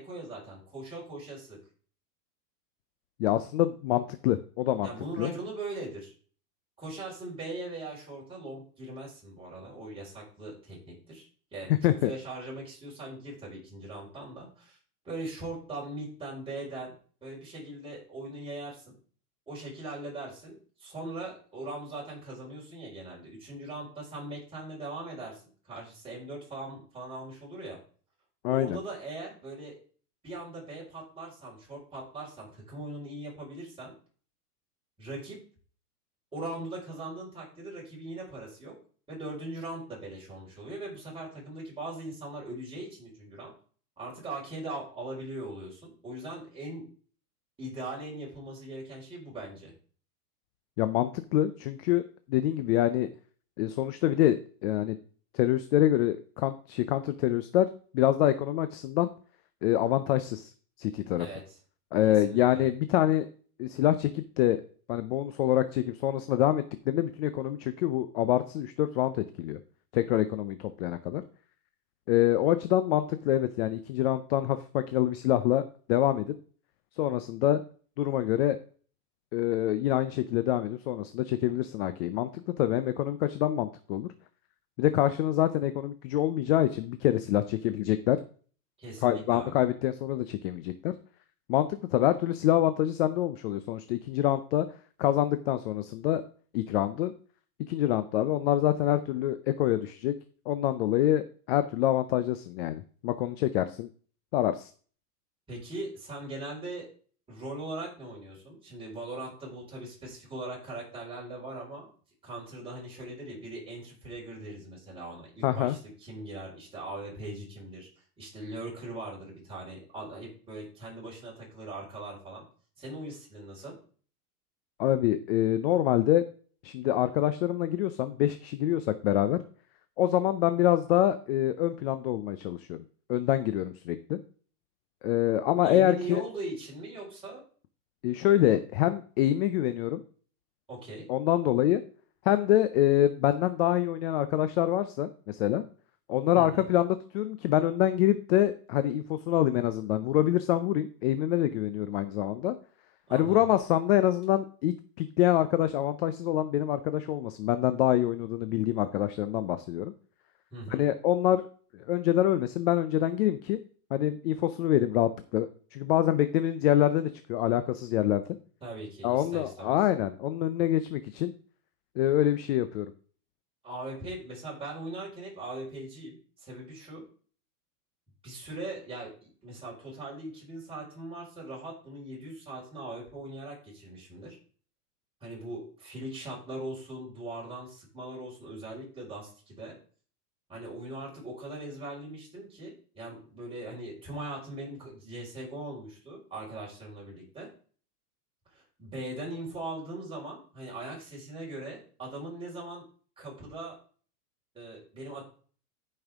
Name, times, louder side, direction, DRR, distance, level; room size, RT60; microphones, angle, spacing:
voice 1, 0.0-1.6 4.8-6.1 6.8-14.8 15.0-16.9 17.2-18.9 19.5-27.8 28.5-29.7 30.2-33.9 35.0-35.4 36.3-38.7 39.1-43.5 44.0-46.9 47.6-49.7 61.2-61.6 62.1-62.6 88.8-89.6 105.5-106.9 107.3-111.9 112.2-117.9 118.2-122.4 122.8-123.8 135.6-137.4 140.7-141.1 146.3-146.7 153.1-153.5 160.5-160.9 168.6-169.8 173.6-177.0 178.2-184.4 185.2-189.7 190.5-197.5 198.5-202.8 203.2-203.8 204.5-205.3, right 2 dB, 10° right, -5 dB, 4.7 m, -40 dB
voice 2, 3.2-4.9 5.2-5.3 11.8-12.1 28.4-28.8 50.8-52.0 52.3-53.1 53.6-55.0 55.3-57.7 57.9-59.1 59.6-60.5 60.8-61.3 61.9-63.3 63.6-64.6 64.9-69.6 69.9-71.2 72.1-75.6 75.9-76.3 77.0-77.6 78.0-78.6 79.3-84.1 84.8-88.2 89.0-90.9 91.5-94.7 95.0-96.2 96.5-97.1 97.7-100.1 100.5-103.9 104.3-104.7 115.4-115.8 124.8-126.2 126.6-129.4 130.0-132.8 133.1-134.2 135.0-136.2 138.0-140.0 141.1-141.8 142.3-145.6 146.1-152.5 153.1-159.9 160.7-161.5 161.7-163.6 163.9-168.4 169.0-171.3 172.0-172.9, left 13 dB, 40° left, 12 dB, 0.5 m, -26 dB
12.5 x 5.6 x 3.5 m, 0.42 s
supercardioid pair, 145°, 47 cm